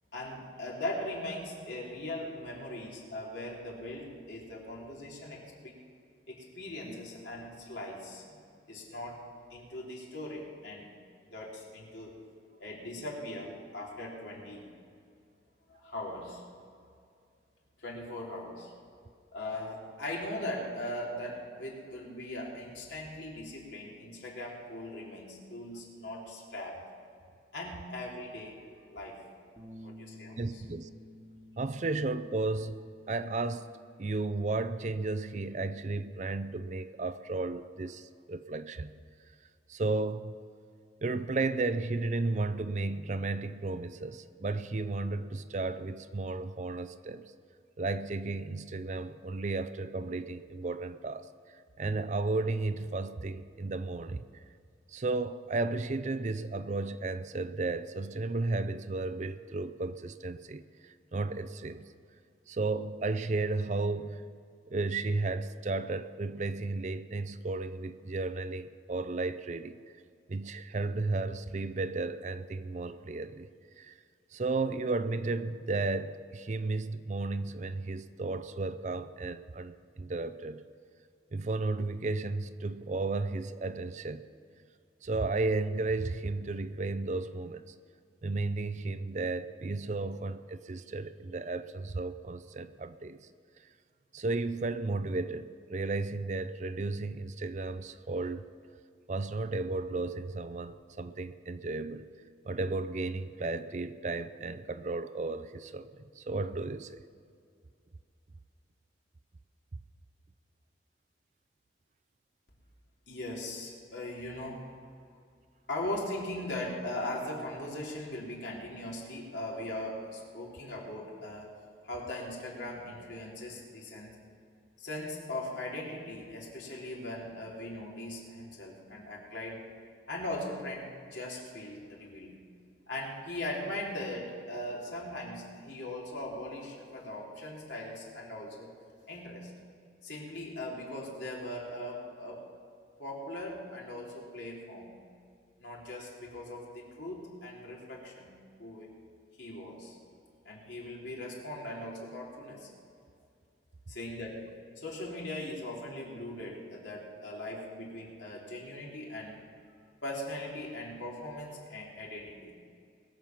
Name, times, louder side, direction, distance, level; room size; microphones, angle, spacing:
voice 1, 0.1-5.8 6.3-8.4 8.7-9.2 9.5-10.9 11.3-12.1 12.6-14.7 15.7-16.4 17.8-18.7 19.3-26.8 27.5-28.5 28.9-29.2 29.8-30.6 113.1-114.6 115.7-121.5 121.8-124.2 124.8-129.6 130.1-132.4 132.9-138.7 139.1-139.5 140.0-142.5 143.0-144.9 145.6-148.9 149.4-150.0 150.5-152.7 153.9-154.4 154.8-159.4 160.0-162.5, left 1 dB, 75° left, 3.4 m, -40 dB
Bass guitar, 29.6-35.8, left 1 dB, 15° right, 1.2 m, -53 dB
voice 2, 30.4-30.9 31.6-33.7 34.0-38.9 39.7-40.4 41.0-47.2 47.8-54.4 54.9-61.9 62.5-64.3 64.7-69.8 70.3-73.5 73.8-74.0 74.3-80.6 81.3-84.2 85.0-87.7 88.2-93.2 94.1-98.5 99.1-102.1 102.5-107.0, right 3 dB, 40° right, 0.5 m, -34 dB
21.5 x 7.3 x 5.9 m
head